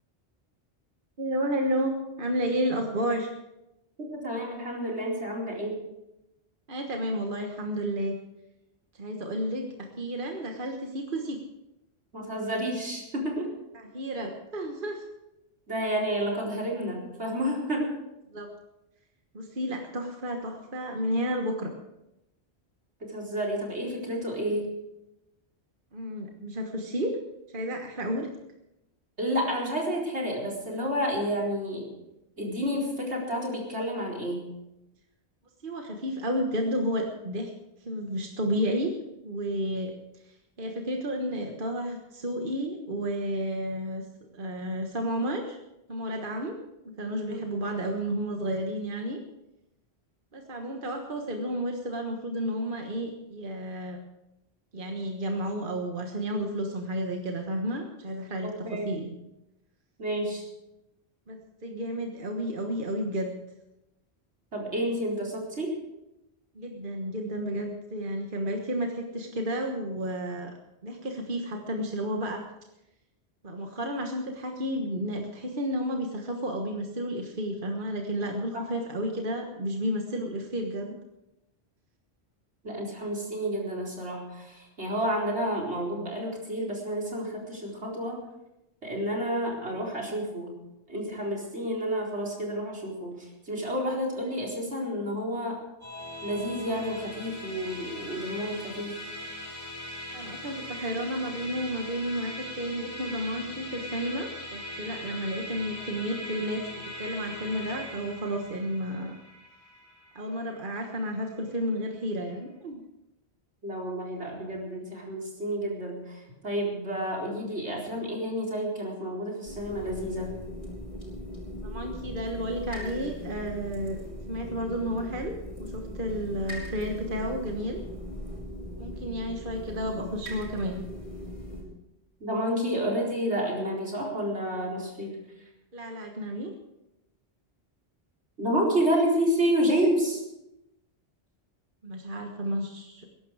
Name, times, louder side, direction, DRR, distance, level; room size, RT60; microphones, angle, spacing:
voice 1, 1.2-3.3 6.7-8.2 8.9-11.4 13.7-15.1 18.3-18.5 19.3-21.7 25.9-27.2 27.5-28.3 35.6-37.5 37.8-39.0 39.2-44.0 44.3-45.6 45.9-46.6 46.9-49.2 50.3-54.0 54.7-59.1 61.3-63.3 66.5-70.5 70.8-72.4 73.4-81.0 100.1-106.7 107.0-109.2 110.1-112.8 121.6-125.3 125.6-127.8 128.8-130.8 135.7-136.5 141.8-143.1, equal, 50° right, 2 dB, 1.6 m, -32 dB
voice 2, 4.0-5.8 12.1-13.5 15.7-17.9 23.0-24.7 29.2-31.9 32.4-34.5 58.4-58.9 60.0-60.5 64.5-65.8 78.5-78.6 82.6-88.2 88.8-90.5 90.9-95.6 96.2-99.0 113.6-120.3 132.2-135.2 138.4-140.2, equal, 80° right, -1 dB, 4.5 m, -30 dB
Musical instrument, 95.8-111.3, left 1 dB, 15° right, 5.8 m, -41 dB
sound 1, 119.4-131.6, equal, 35° left, 5.3 m, -39 dB
21.0 x 11.5 x 4.9 m, 0.92 s
omnidirectional pair, 1.1 m